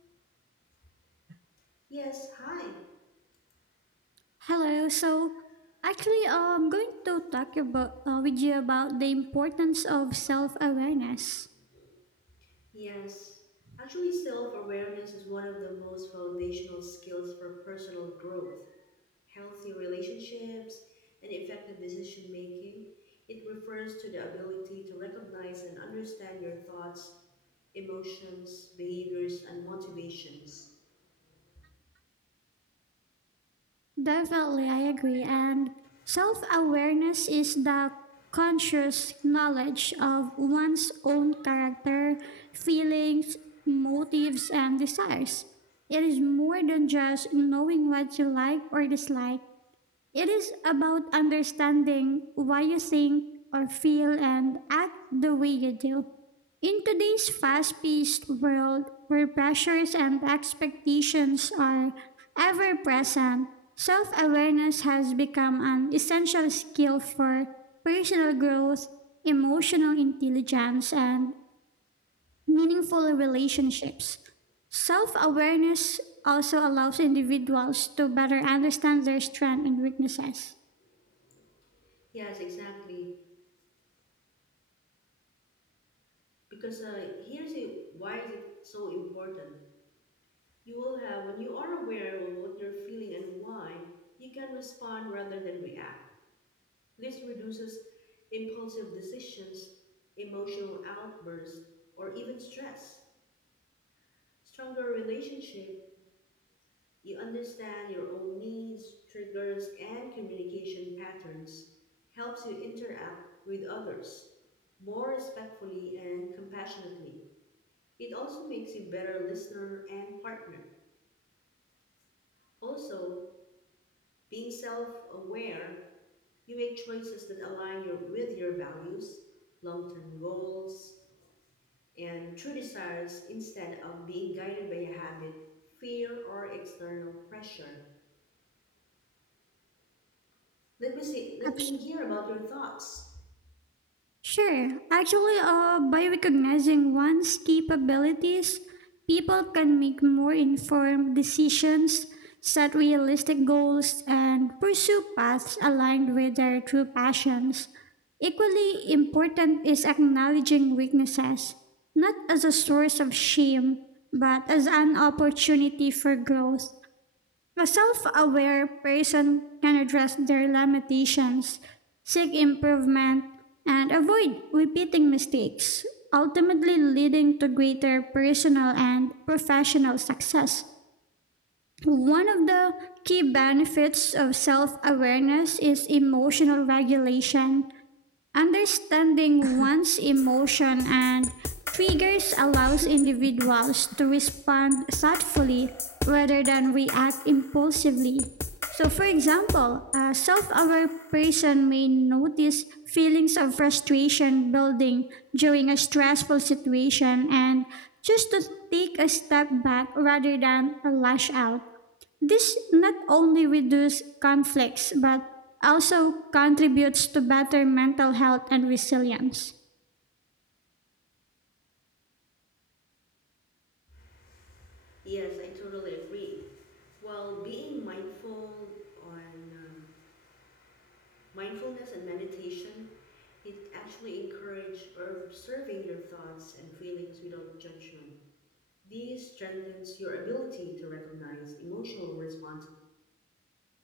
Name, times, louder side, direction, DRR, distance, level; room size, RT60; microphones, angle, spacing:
voice 1, 1.9-2.8 10.8-11.2 11.7-11.9 12.7-13.4 13.8-18.5 19.3-20.8 21.2-22.8 23.3-27.1 27.7-30.7 36.0-36.4 38.2-38.4 40.6-40.7 41.7-41.8 42.0-42.7 43.5-43.7 81.3-81.4 82.1-83.1 86.6-89.5 90.7-93.9 94.2-95.9 97.0-97.8 98.3-99.7 100.2-101.6 102.0-103.0 104.5-105.7 106.0-106.1 107.0-111.6 112.1-113.1 113.4-114.2 114.8-117.2 118.0-120.6 122.6-123.2 124.3-125.8 126.5-129.2 129.6-130.9 131.9-135.3 135.8-137.8 140.8-143.0 224.0-238.1 238.8-242.7, left 1 dB, 60° left, 3 dB, 6.4 m, -40 dB
voice 2, 4.4-5.3 5.8-11.4 34.0-35.7 36.1-37.9 38.3-43.2 43.7-45.4 45.9-49.4 50.1-53.2 53.5-56.0 56.6-61.9 62.4-63.5 63.8-67.5 67.8-68.9 69.2-71.3 72.5-74.2 74.7-76.0 76.2-80.5 144.2-148.6 149.1-152.0 152.4-157.7 158.2-161.5 162.0-163.8 164.1-166.7 167.6-171.6 172.1-173.2 173.7-175.8 176.1-180.6 181.8-182.7 183.0-187.6 188.3-191.3 191.7-195.7 196.1-198.3 198.7-202.6 202.9-205.0 205.3-211.6 212.2-215.2 215.6-219.5, right 3 dB, 75° right, 16 dB, 1.0 m, -24 dB
sound 1, 189.4-189.7 190.1-190.7 191.7-191.8 192.6-194.0 194.3-194.7, right 1 dB, 15° right, 0.9 m, -34 dB
sound 2, 190.2-193.0 193.4-194.4 194.7-200.0 200.4-201.3, left 2 dB, 15° left, 0.9 m, -33 dB
24.5 x 21.5 x 6.8 m, 1.0 s
head